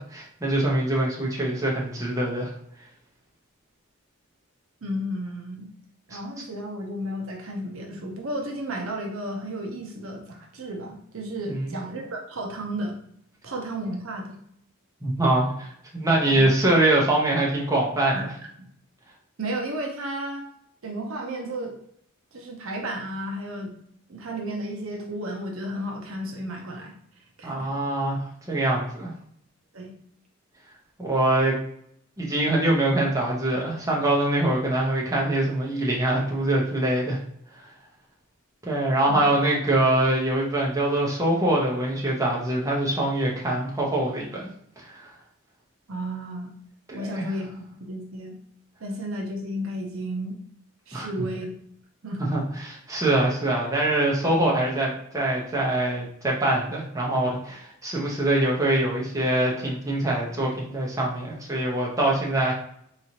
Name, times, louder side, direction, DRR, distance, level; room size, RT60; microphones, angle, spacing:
voice 1, 0.0-2.5 11.5-11.7 15.0-15.7 15.9-18.3 27.4-28.2 28.5-29.1 31.0-31.6 32.2-37.2 38.7-44.5 44.8-45.0 46.9-47.2 50.9-51.2 52.3-62.5, right 1 dB, 15° right, -3 dB, 0.7 m, -24 dB
voice 2, 4.8-5.7 6.1-13.0 13.4-14.4 16.3-16.5 18.1-18.3 18.6-18.7 19.4-20.5 20.8-21.8 22.3-23.7 24.1-26.9 27.4-27.7 29.7-29.9 39.1-39.2 45.9-46.5 46.9-47.6 47.9-48.3 48.8-50.4 50.9-51.5 52.0-52.3, right 1 dB, 65° right, 2 dB, 0.6 m, -33 dB
3.8 x 3.0 x 2.8 m, 0.69 s
head